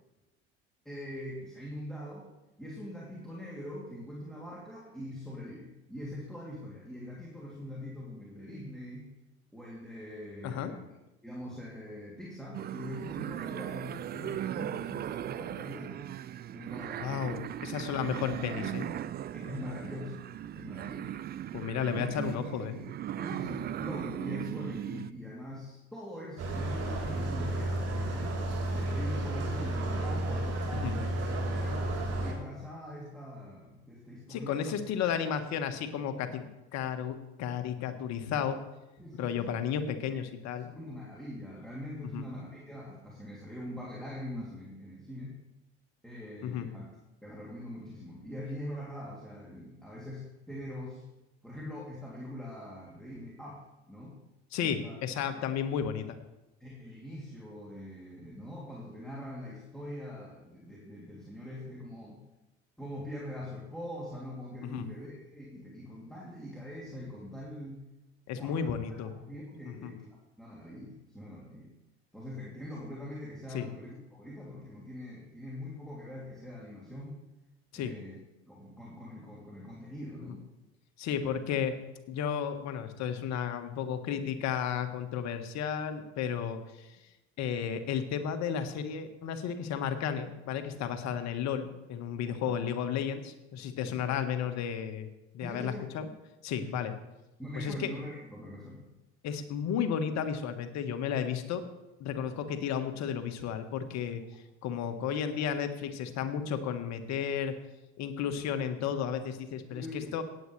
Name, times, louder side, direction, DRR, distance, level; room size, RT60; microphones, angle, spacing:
voice 1, 0.8-2.3 2.6-9.1 9.5-10.8 11.2-16.1 16.5-17.4 19.3-21.1 21.8-22.1 23.2-28.4 28.7-31.1 31.4-31.8 32.2-34.8 39.0-39.5 40.7-45.4 46.0-46.9 47.2-51.0 51.4-54.2 54.6-55.0 55.3-55.4 56.6-62.2 62.8-67.8 68.3-71.7 72.1-77.2 77.8-78.2 78.5-80.4 92.4-92.6 93.8-94.1 95.4-95.8 96.6-96.8 97.4-98.8 109.7-110.1, left 1 dB, ahead, -5 dB, 3.0 m, -43 dB
sound 1, 12.5-25.1, right 11 dB, 30° right, 0.4 m, -38 dB
voice 2, 17.0-18.9 21.5-22.8 30.7-31.0 34.3-38.6 39.1-40.7 42.1-42.2 46.4-46.7 54.5-56.2 64.6-64.9 68.3-69.2 69.6-69.9 73.5-73.7 77.7-77.9 80.2-80.3 81.0-81.8 82.1-87.0 87.4-95.1 95.3-96.1 96.4-96.9 97.5-97.9 99.2-101.6 102.0-104.2 104.6-107.5 108.0-110.2, left 8 dB, 55° left, 8 dB, 1.5 m, -33 dB
sound 2, 26.4-32.3, right 1 dB, 50° right, 3.8 m, -32 dB
17.5 x 8.8 x 3.3 m, 1.0 s
hypercardioid pair, 70°, 32 cm